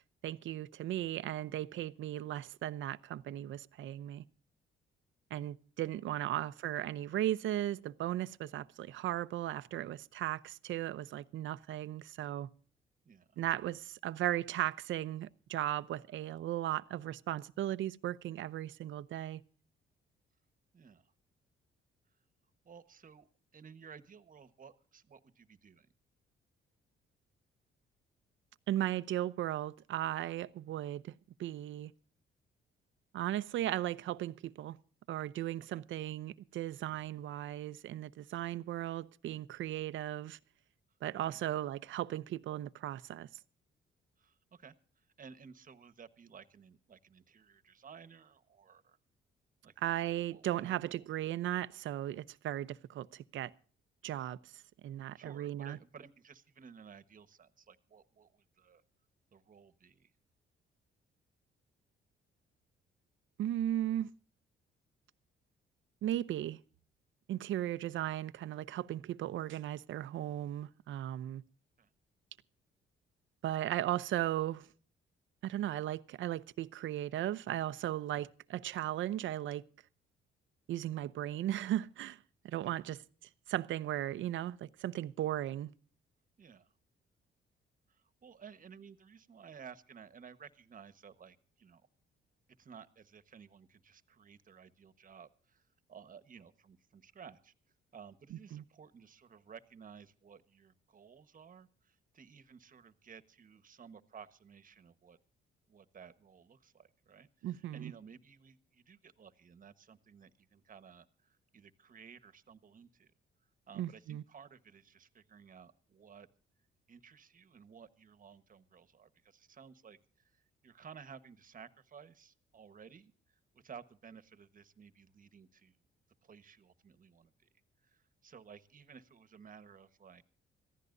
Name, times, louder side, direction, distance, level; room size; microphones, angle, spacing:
voice 1, 0.2-4.2 5.3-12.5 13.4-19.4 28.7-31.1 31.4-31.9 33.1-34.8 35.1-40.4 41.0-43.3 49.8-53.5 54.0-55.8 63.4-64.1 66.0-66.6 67.3-71.4 73.4-74.7 75.4-79.6 80.7-82.2 82.4-83.0 83.5-85.7 98.3-98.6 107.4-107.9 113.8-114.2, right 13 dB, 75° right, 0.7 m, -36 dB
voice 2, 20.7-21.1 22.6-23.3 23.5-25.9 35.7-35.8 41.3-41.4 44.2-49.0 49.6-49.7 50.2-51.1 55.0-58.8 59.3-60.1 71.8-71.9 82.7-82.8 86.4-86.7 87.9-91.8 92.6-95.6 95.9-97.5 97.9-105.2 105.7-113.1 113.7-116.3 116.9-125.8 126.2-127.5 127.8-130.2, right 6 dB, 45° right, 1.3 m, -55 dB
26.0 x 15.0 x 2.6 m
cardioid pair, 90°, 20 cm